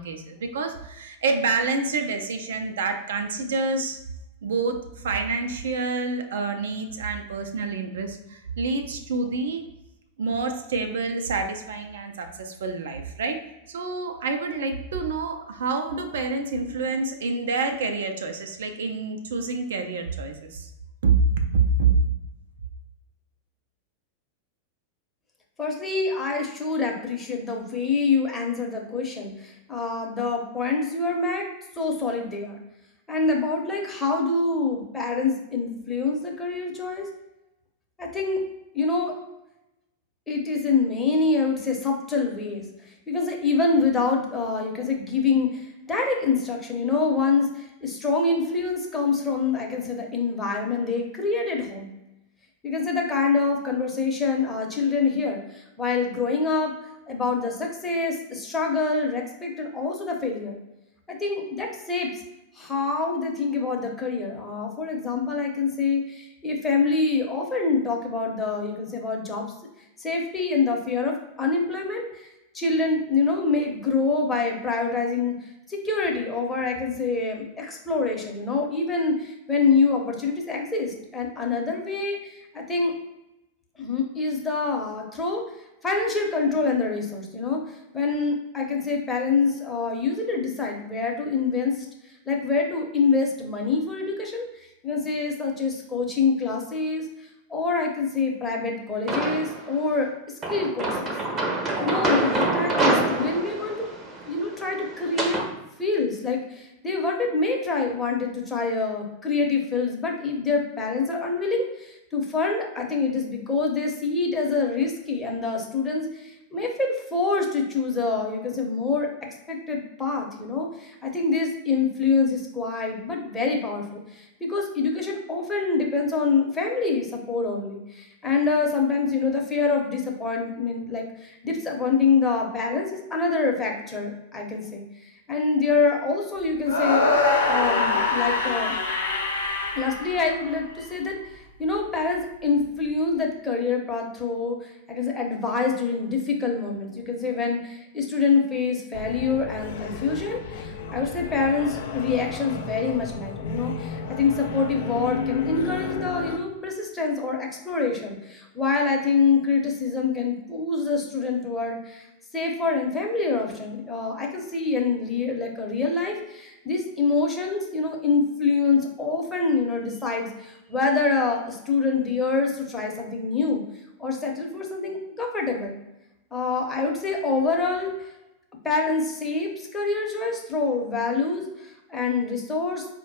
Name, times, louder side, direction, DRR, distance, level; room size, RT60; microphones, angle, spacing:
voice 1, 0.0-4.0 4.4-9.6 10.2-20.7 21.0-21.9, right 4 dB, 60° right, 6 dB, 0.4 m, -27 dB
voice 2, 25.6-31.5 31.8-32.6 33.1-37.1 38.0-38.4 38.7-39.1 40.3-42.6 43.1-51.9 52.6-56.7 57.1-60.6 61.1-62.1 62.5-69.5 70.0-72.3 72.5-82.9 83.8-85.4 85.8-91.9 92.3-97.1 97.5-100.1 100.5-101.1 101.8-103.9 104.2-105.4 105.8-119.1 119.5-137.2 137.5-138.7 139.7-162.1 162.3-173.6 174.0-175.7 176.3-178.1 178.6-182.8, left 4 dB, 15° left, 0 dB, 0.8 m, -26 dB
sound 1, 99.1-99.7 100.4-105.5, right 2 dB, 20° right, 0.6 m, -26 dB
sound 2, 136.6-140.8, left 3 dB, 75° left, 0.8 m, -23 dB
get me out, 148.9-156.4, left 5 dB, 55° left, 0.3 m, -33 dB
4.4 x 2.1 x 2.8 m, 0.92 s
figure-of-eight pair, 90°, 0 cm